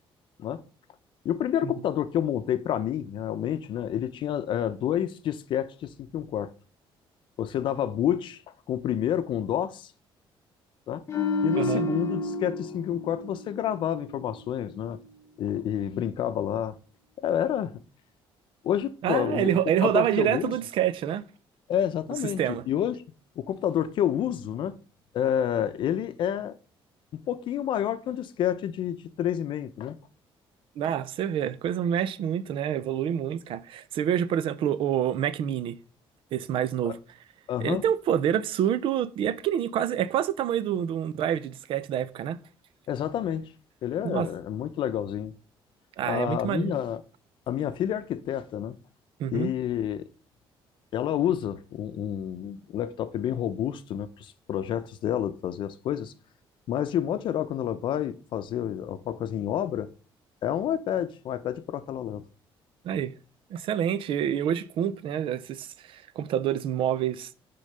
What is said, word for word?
né. E o primeiro computador que eu montei para mim, realmente, né, ele tinha é, dois disquetes de cinco e um quarto. Você dava boot com o primeiro, com o DOS, tá? E no uhum. segundo disquete de cinco e um quarto você gravava informações, né? E, e brincava lá. Era... Hoje... Ah, pô, ele, ele rodava direto do disquete, né? É, exatamente. O sistema. E hoje, o computador que eu uso, né? É, ele é um pouquinho maior que um disquete de, de três e meio, né? Ah, você vê, a coisa mexe muito, né? Evolui muito, cara. Você veja, por exemplo, o Mac Mini, esse mais novo. Uhum. Ele tem um poder absurdo e é pequenininho, quase, é quase o tamanho do, do drive de disquete da época, né? Exatamente. Ele é, é muito legalzinho. Ah, é a, muito maneiro. Minha, a minha filha é arquiteta, né? Uhum. E ela usa um, um laptop bem robusto, né, para os projetos dela, de fazer as coisas, mas, de modo geral, quando ela vai fazer alguma coisa em obra, é um iPad, um iPad Pro que ela leva. Aí, excelente. E hoje cumpre, né? Esses computadores móveis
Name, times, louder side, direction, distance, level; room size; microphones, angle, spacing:
voice 1, 1.2-6.5 7.4-8.4 8.7-9.9 10.9-11.0 11.4-15.0 15.4-16.7 17.2-17.8 18.6-19.5 19.8-20.5 21.7-23.0 23.4-24.8 25.1-26.6 27.3-30.0 36.9-37.0 37.5-37.8 42.9-43.5 43.8-45.3 46.0-47.0 47.5-48.8 49.3-50.0 50.9-56.1 56.7-59.9 60.4-62.2, left 10 dB, 55° left, 0.6 m, -29 dB
sound 1, 11.1-14.4 14.7-14.9, left 2 dB, 30° left, 1.0 m, -30 dB
voice 2, 11.6-11.9 19.0-21.3 22.4-22.6 30.8-35.8 36.3-37.0 37.6-42.4 44.0-44.3 46.0-46.8 49.2-49.5 62.8-63.1 63.5-67.3, right 10 dB, 65° right, 0.6 m, -27 dB
9.9 x 3.9 x 6.6 m
cardioid pair, 175°, 10 cm